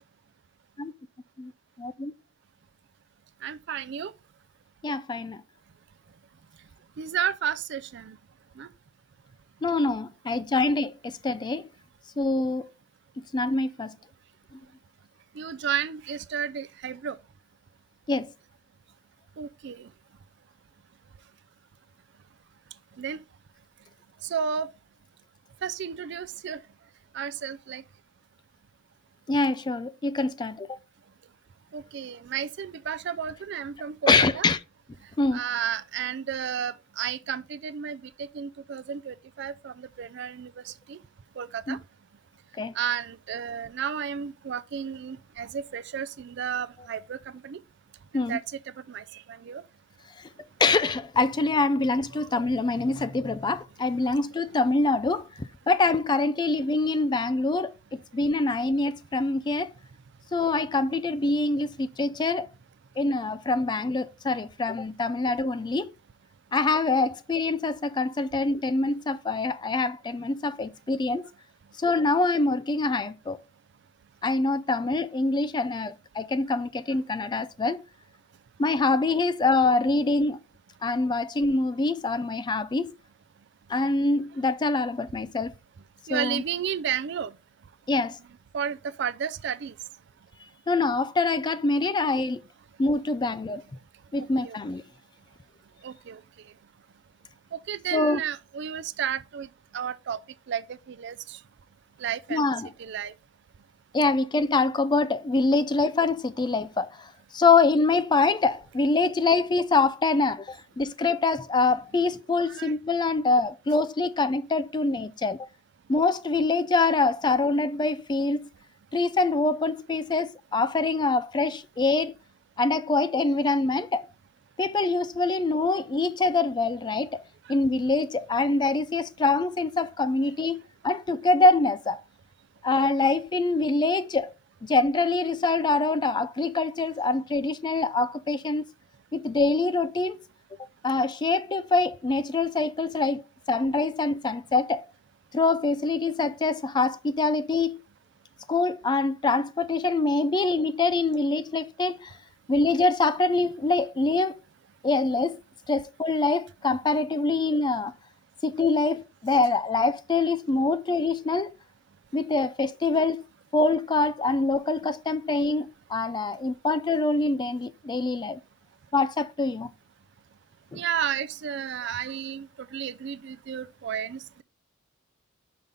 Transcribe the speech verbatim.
I'm fine. You? Yeah, fine. This is our first session. Huh? No, no, I joined it yesterday, so it's not my first. You joined yesterday, Hybro. Yes, Okay. Then, so first introduce your ourselves. Like, yeah, sure, you can start. okay, myself Bipasha Baldwin. I am from Kolkata. Hmm. Uh, and uh, I completed my B Tech in two thousand twenty-five from the Brennard University, Hmm. Kolkata. Okay. And uh, now I am working as a freshers in the Hybro company. And Hmm. that's it about myself. And you? Actually, I am belongs to Tamil. My name is Satyaprabha. I belongs to Tamil Nadu, but I am currently living in Bangalore. It's been a nine years from here. So I completed B A English Literature in uh, from Bangalore. Sorry, from Tamil Nadu only. I have uh, experience as a consultant. Ten months of I, I have ten months of experience. So now I am working a high pro. I know Tamil, English, and uh, I can communicate in Kannada as well. My hobby is uh, reading and watching movies are my hobbies, and that's all, all about myself. You are So living in Bangalore yes, for the further studies. no, no. After I got married, I moved to Bangalore with my Okay, family. okay, okay. Okay, then So uh, we will start with our topic like the village life and the yeah, city life. yeah, we can talk about village life and city life. So, in my point, village life is often uh, described as uh, peaceful, simple, and uh, closely connected to nature. Most villages are uh, surrounded by fields, trees, and open spaces, offering a fresh air and a quiet environment. People usually know each other well, right, in village, and there is a strong sense of community and togetherness. Uh, life in village generally resolved around agriculture and traditional occupations with daily routines uh, shaped by natural cycles like sunrise and sunset through facilities such as hospitality, school, and transportation may be limited in village lifestyle. Villagers often live, li- live a less stressful life comparatively in uh, city life. Their lifestyle is more traditional with uh, festivals, folk arts, and local custom playing an uh, important role in daily, daily life. What's up to you? Yeah, it's. Uh, I totally agreed with your points.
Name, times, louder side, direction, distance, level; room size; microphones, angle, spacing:
voice 1, 1.8-2.1 4.8-5.4 9.6-11.6 12.2-12.7 13.3-14.0 18.1-18.3 29.3-30.7 34.1-34.6 35.2-35.4 41.7-41.8 42.6-42.7 48.1-48.4 50.2-50.3 50.6-55.3 55.7-59.7 60.3-62.5 63.0-65.9 66.5-71.3 71.8-73.4 74.2-77.8 78.6-80.4 80.8-83.0 83.7-85.5 86.1-86.4 87.9-88.2 90.7-92.4 92.8-93.6 94.1-94.8 97.9-98.2 102.3-102.7 103.9-115.4 115.9-118.5 118.9-122.1 122.6-124.0 124.6-127.2 127.5-132.0 132.6-134.3 134.6-138.6 139.1-140.2 140.8-144.9 145.3-147.8 148.5-152.1 152.5-154.4 154.8-155.4 155.7-157.9 158.4-161.5 162.1-163.2 163.5-168.4 168.9-169.7 170.7-170.8, left 3 dB, 20° left, 0.3 m, -25 dB
voice 2, 3.4-4.1 7.0-8.2 8.6-8.7 15.3-17.2 19.4-19.9 23.0-23.2 24.2-24.7 25.6-26.6 27.1-27.8 31.7-34.5 35.0-41.0 41.4-41.8 42.7-47.6 48.1-49.6 52.1-52.3 65.2-65.3 86.1-87.4 88.5-89.7 94.1-94.6 95.8-96.5 97.5-100.2 100.5-101.4 102.0-102.4 102.8-103.1 112.5-112.7 127.5-127.6 170.7-174.4, right 8 dB, 60° right, 0.4 m, -32 dB
5.7 x 5.3 x 3.6 m
head